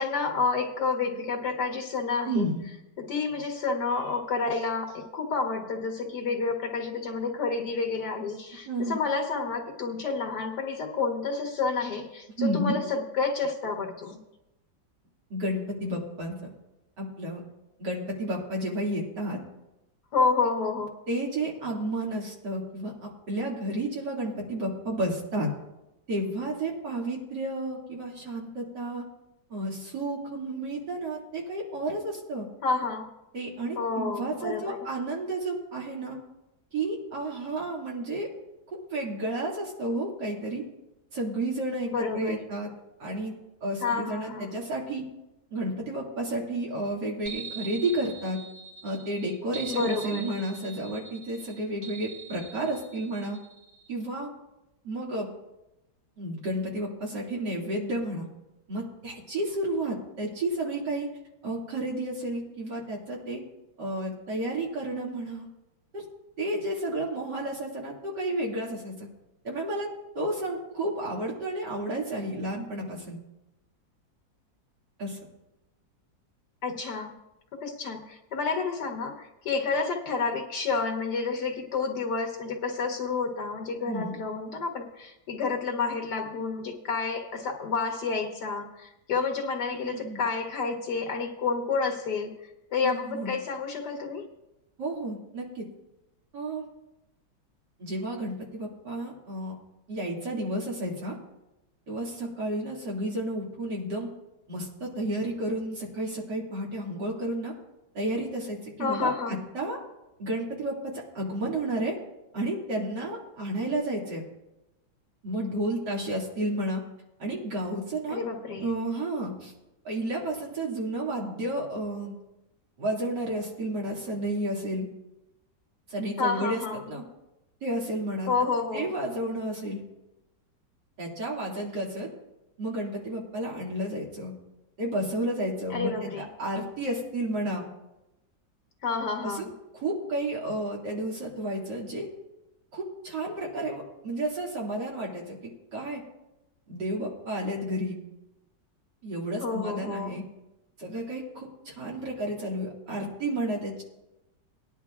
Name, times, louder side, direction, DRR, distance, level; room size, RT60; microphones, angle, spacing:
voice 1, 0.0-2.5 3.0-14.2 20.1-20.9 32.6-33.1 33.8-34.9 41.9-42.4 43.8-44.5 49.7-50.3 76.6-77.1 77.6-94.3 108.8-109.4 118.1-118.7 126.2-126.9 128.3-128.9 135.7-136.3 138.8-139.5 149.4-150.2, left 4 dB, 65° left, 3 dB, 1.5 m, -29 dB
voice 2, 2.2-2.7 8.7-9.0 12.4-12.8 15.3-16.3 17.0-17.4 17.8-19.4 21.1-25.5 26.1-29.0 29.5-32.5 33.3-36.2 36.7-38.3 38.7-40.6 41.1-42.7 43.0-43.3 43.6-45.0 45.5-48.4 48.8-53.4 53.9-54.3 54.8-55.3 56.2-58.3 58.7-61.1 61.4-63.4 63.8-65.5 65.9-66.0 66.4-69.1 69.4-69.9 70.1-73.2 75.0-75.2 83.9-84.2 89.7-90.2 92.8-93.3 94.8-95.6 96.3-96.7 97.8-99.5 99.9-101.2 101.9-104.1 104.5-107.5 107.9-109.1 109.5-109.8 110.2-111.9 112.3-114.2 115.2-116.8 117.2-118.2 118.6-119.5 119.8-122.1 122.8-124.9 125.9-126.6 126.9-127.0 127.6-128.3 128.7-129.8 131.0-132.1 132.6-134.3 134.8-135.9 136.2-137.6 139.2-139.4 139.7-142.1 142.7-146.0 146.7-148.0 149.0-150.2 150.8-153.8, right 1 dB, 65° right, -2 dB, 2.8 m, -31 dB
sound 1, 47.3-53.9, right 5 dB, 50° right, 3.0 m, -43 dB
19.5 x 10.5 x 2.4 m, 0.94 s
omnidirectional pair, 2.0 m